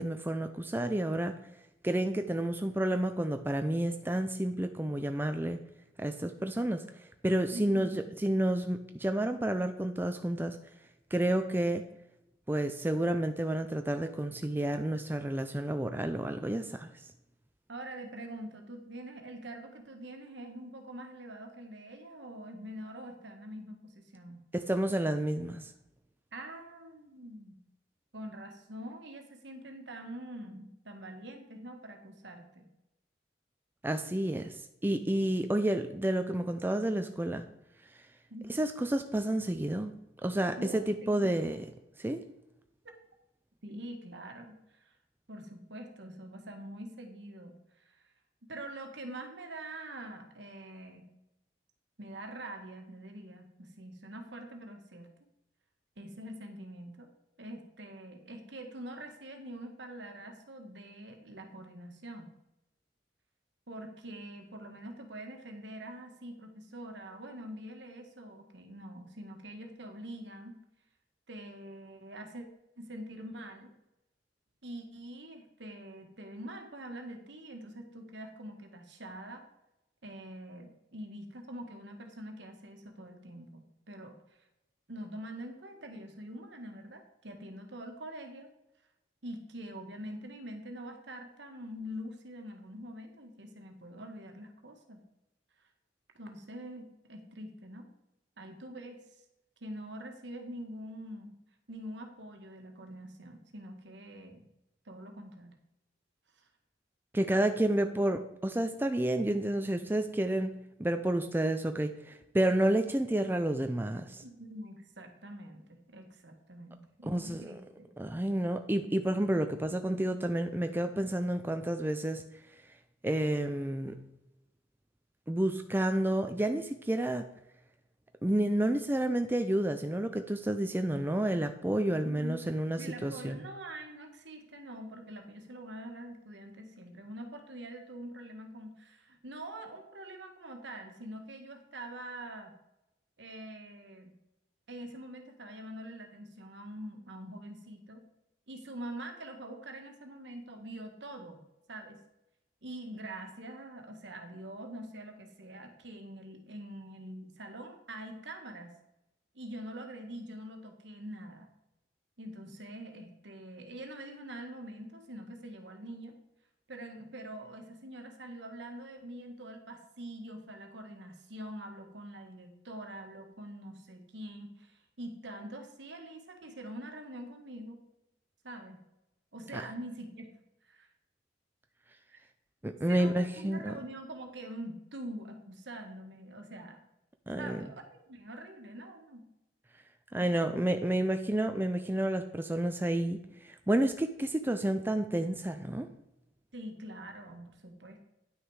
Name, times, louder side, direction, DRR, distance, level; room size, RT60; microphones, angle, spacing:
voice 1, 0.0-1.4 1.8-5.6 6.0-6.8 7.2-10.6 11.1-11.8 12.5-17.0 24.5-25.7 33.8-37.5 38.5-39.9 40.2-41.6 42.0-42.2 107.1-114.2 117.1-117.6 118.0-122.2 123.0-123.9 125.3-127.2 128.2-133.4 179.5-179.6 182.6-183.7 187.3-187.7 190.1-195.9, right 1 dB, 10° right, 7 dB, 0.4 m, -30 dB
voice 2, 7.5-8.0 17.7-24.4 26.3-27.6 28.1-32.6 38.3-38.5 40.6-41.6 42.8-43.0 43.6-44.9 45.3-47.6 47.8-48.1 48.4-51.1 52.0-55.1 56.0-57.1 57.4-62.3 63.7-70.6 71.3-72.5 72.8-73.7 74.6-79.4 80.0-84.1 84.9-88.5 89.2-95.0 96.1-97.9 98.4-99.0 99.6-101.3 101.7-104.4 104.8-105.6 106.4-106.5 114.2-117.9 132.0-132.4 132.8-142.5 143.2-144.1 144.7-148.0 148.5-151.4 151.7-152.0 152.6-158.8 159.3-161.5 162.2-166.2 166.7-177.8 178.4-178.8 179.3-180.3 180.6-180.9 182.1-182.2 182.9-186.8 187.3-189.3 196.5-198.0, right 1 dB, 65° right, 5 dB, 1.4 m, -45 dB
10.0 x 6.2 x 4.7 m, 0.89 s
head